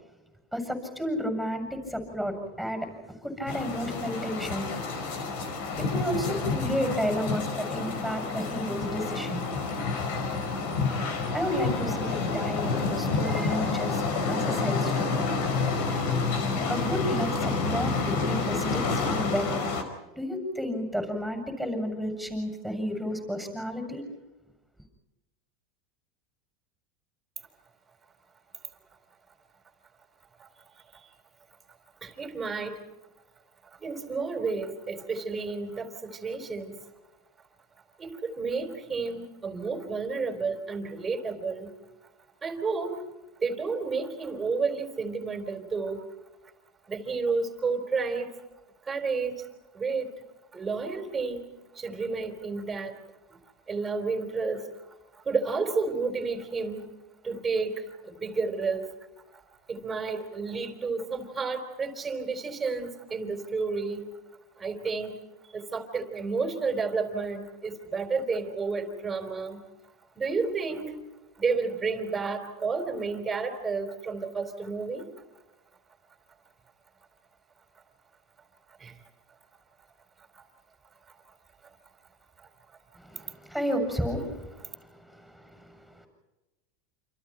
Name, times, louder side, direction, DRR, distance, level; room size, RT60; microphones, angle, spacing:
voice 1, 0.5-2.9 3.2-4.7 5.8-9.4 11.3-14.0 14.3-15.1 16.7-19.6 20.2-24.0 83.0-86.1, equal, ahead, 5 dB, 7.3 m, -32 dB
sound 1, 3.5-19.8, left 4 dB, 65° left, 5.0 m, -29 dB
voice 2, 32.0-32.8 33.7-36.8 38.0-41.7 42.4-43.0 43.4-46.1 46.8-48.3 48.8-49.5 49.7-50.1 50.5-51.5 51.7-53.0 53.3-53.4 53.7-56.9 57.2-58.9 59.3-59.4 59.7-64.1 64.6-65.2 65.5-69.6 70.2-71.0 71.4-75.1 78.8-79.0 80.3-80.4 82.4-82.5, right 4 dB, 15° right, 4 dB, 4.3 m, -31 dB
29.0 x 27.0 x 4.5 m, 1.1 s
supercardioid pair, 135°, 0 cm